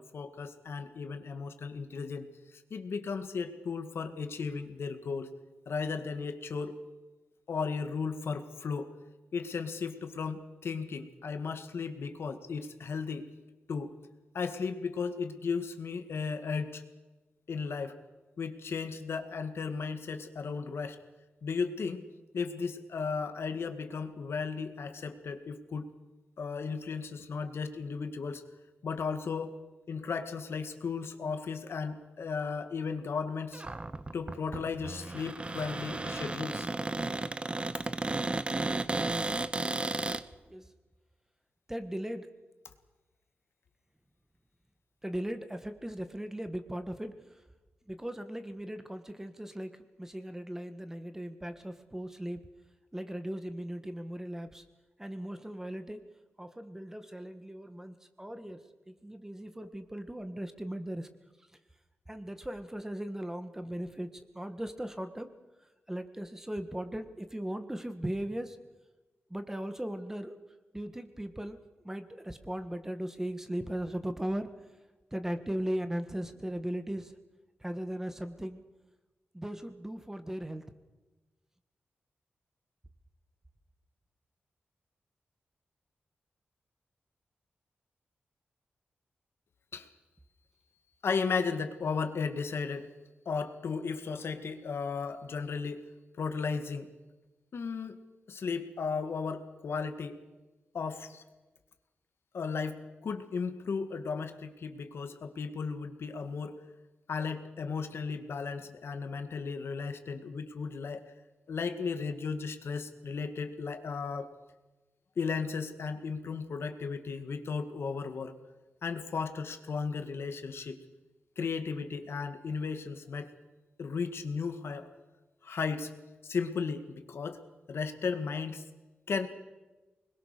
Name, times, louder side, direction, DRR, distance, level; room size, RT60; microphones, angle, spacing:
voice 1, 0.0-5.3 5.7-6.8 7.5-8.9 9.3-13.3 13.7-13.9 14.3-16.8 17.5-18.0 18.4-21.0 21.4-22.0 22.3-25.9 26.4-28.4 28.8-29.5 29.9-33.6 34.1-36.7 89.7-89.9 91.0-92.9 93.3-95.8 96.2-96.9 97.5-98.0 98.3-100.2 100.7-101.2 102.3-106.6 107.1-111.0 111.5-114.3 115.2-118.3 118.8-120.8 121.4-123.3 123.8-124.9 125.4-125.9 126.2-127.4 127.7-128.6 129.1-129.3, left 5 dB, 75° left, 8 dB, 1.9 m, -35 dB
Cupboard open or close, 33.5-40.2, right 2 dB, 25° right, 0.8 m, -34 dB
voice 2, 41.7-42.3 45.0-47.4 47.9-52.4 52.9-54.6 55.0-56.0 56.4-61.1 62.1-65.3 65.9-68.6 69.3-70.4 70.7-74.5 75.1-77.1 77.6-78.6 79.3-80.6, right 1 dB, 10° right, 9 dB, 1.7 m, -38 dB
24.5 x 21.5 x 6.8 m, 1.2 s
wide cardioid pair, 100°, 4 cm